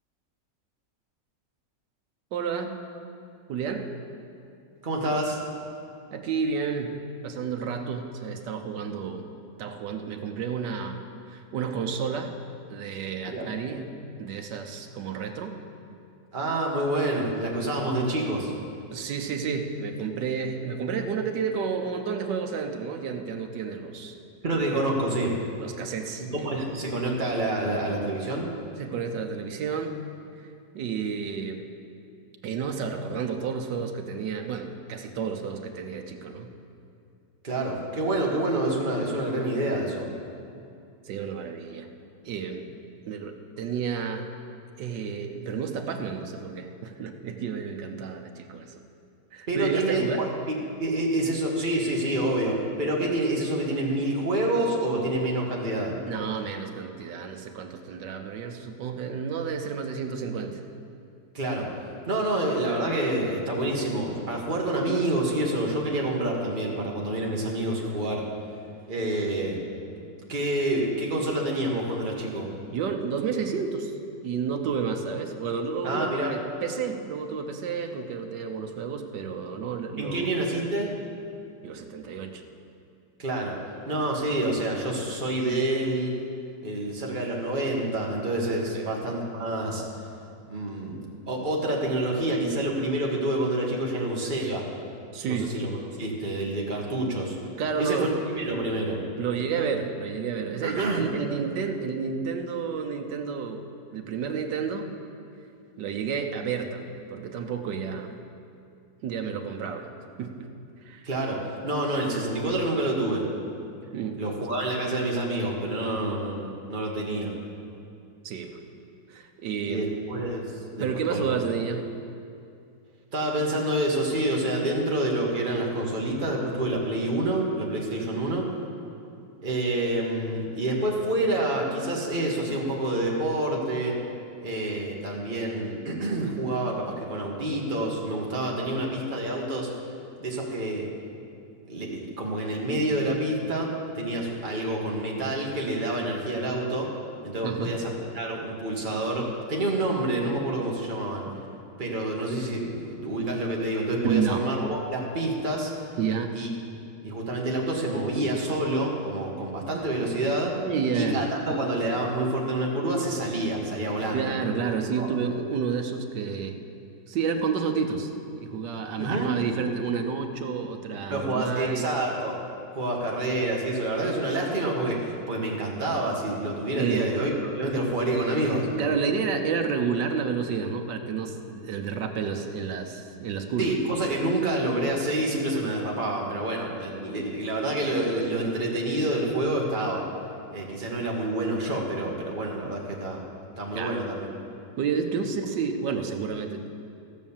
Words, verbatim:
Hola, Julián. ¿Cómo estabas? Aquí bien, pasando el rato. O sea, estaba jugando, estaba jugando. Me compré una, una consola de Ya. Atari, de esas como retro. Ah, muy bueno, la que usábamos de chicos. Sí, sí, sí. Me compré, me compré una que tiene como un montón de juegos adentro, ¿no? Ya, ya no tiene los, Creo que conozco, sí. los cassettes. ¿Cómo es? ¿Se conecta a la, a la- a la televisión? Se conecta a la televisión y, y no estaba recordando todos los juegos que tenía. Bueno, casi todos los juegos que tenía de chico, ¿no? Claro, qué bueno, qué bueno, es una, es una gran idea eso. Sí, una maravilla. Eh, me re- tenía, eh, pero no está Pac-Man, no sé por qué. Bueno, yo me encantaba de chico eso. ¿Lo Pero llegaste a tiene, jugar? cua- e- e- ¿es eso? Sí, sí, sí, obvio. ¿Pero qué tiene? ¿Es eso que tiene mil juegos o tiene menos cantidad? No, menos cantidad, no sé cuántos tendrá, pero yo supongo que no debe ser más de ciento cincuenta. Claro. No, no, la verdad que está buenísimo. Para jugar con amigos y eso, yo quería comprar también para cuando vienen mis amigos y jugar. Eh, ¿qué, qué consola teníamos cuando eras chico? Yo, dos mil seiscientos y no tuve más, ¿sabes? Bueno, luego tuve Ah, P- mirá. PC, luego tuve P C con que no tenía algunos juegos, pero no, ¿En qué año lo, naciste? yo setenta y ocho. Claro. No, sí, o sea, yo soy del el cerca de los noventa, entonces es bastante más mm, o- otra tecnología. Quizá lo primero que tuve cuando era chico ya era un Sega. No sé si Sí. lo conociste, el de cartuchos. Claro, Ese fue el lo, primero, primero. Lo llegué a ver, lo llegué a ver. O sea, yo el, el, Ninten- el Nintendo, Nintendo, el primer Nintendo, lo llegué a ver también, porque tampoco ya, ya me lo compraron. Claro. No, no, el sesenta y cuatro nunca lo tuve. Mm, Lo jugaba en la casa de mis amigos, pero no, no, no, no lo tenía. sí. Y Y, después, ¿pero qué después, más ¿cuál? jugabas de niño? Estaba pensando eso, sí, o sea, dentro de lo que eran las consolitas, después tuve la Play uno, la PlayStation uno, eh, y después fuera, quizás eso, hacía un poco de deporte, eh, también jugaba capaz que con autitos, me gustaba, tenía una pista de autos de esos que, le- como en el medio de la pista, tenías algo con metal que le daba energía al auto, entonces vos Ajá. podías apretar un pulsador, tenía un nombre, no me acuerdo cómo se llamaban, pero no sé si ubicás lo que te digo. Entonces podías No, armar vos las pistas ya, y, y justamente el auto se movía solo, como con bastante velocidad, y ya. cada tanto cuando le dabas muy fuerte en una curva se salía, salía volando. Claro, claro, sí, yo tuve un- uno de esos que, sí, eran con dos autitos, y jugaba, arm- armaba Ujú. diferente, una en ocho, otra Pero jugabas, normal. exacto, jugabas carreras y eso. La verdad que es una lástima porque, porque me encantaba. Si lo tuviera el día de hoy, probablemente lo jugaría con amigos. Claro, la idea era, era regular la velocidad, ¿no? Para que no se derrape en las, en las, en las Sí, curvas. cosa que nunca logré hacer y siempre se me derrapaba, pero bueno, le- la verdad que lo, lo entretenido del juego estaba. Eh, quizá no era muy bueno yo, pero, pero bueno, la verdad es que está, está muy bueno Claro. también. Oye, yo no sé si, bueno, seguramente.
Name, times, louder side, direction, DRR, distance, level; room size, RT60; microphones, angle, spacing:
voice 1, 2.3-2.7 3.5-3.8 6.1-7.0 7.2-9.2 9.6-11.0 11.3-12.3 12.7-13.9 14.2-15.5 18.9-24.2 25.6-26.6 28.8-29.9 30.7-31.6 32.4-36.5 41.1-41.9 42.2-42.6 43.1-44.3 44.8-48.7 49.3-50.3 56.1-60.6 72.7-73.9 74.2-80.3 81.6-82.4 88.7-88.9 95.1-95.5 97.6-98.1 99.2-103.6 103.9-104.9 105.8-108.1 109.0-109.9 110.2-110.5 110.8-111.1 113.8-114.2 118.2-118.5 119.1-119.8 120.8-121.9 128.2-128.3 147.4-147.7 154.0-154.5 156.0-156.3 160.6-161.2 164.1-166.6 167.1-168.1 168.4-171.9 176.8-177.1 178.8-183.7 193.7-194.0 194.8-196.7, right 6 dB, 75° right, 5 dB, 1.5 m, -30 dB
voice 2, 4.8-5.4 13.3-13.5 16.3-18.5 24.4-25.3 26.3-28.5 37.4-40.1 49.5-56.0 61.3-61.7 62.1-68.2 68.9-69.6 70.3-72.5 75.8-76.3 80.0-80.9 83.2-83.6 83.9-86.2 86.6-89.8 90.5-94.7 95.3-97.4 97.8-99.0 100.6-101.1 111.0-113.3 114.2-117.3 119.6-120.8 121.1-121.3 123.1-128.5 129.4-134.0 134.4-139.7 140.2-140.9 141.7-146.9 147.2-151.3 151.8-155.7 156.3-156.5 157.0-160.5 160.9-164.3 165.0-165.1 169.0-169.3 171.1-172.4 172.7-178.7 183.6-190.0 190.5-193.2 193.6-194.3, right 1 dB, 30° right, -2 dB, 1.6 m, -27 dB
15.5 x 6.3 x 7.2 m, 2.5 s
omnidirectional pair, 1.9 m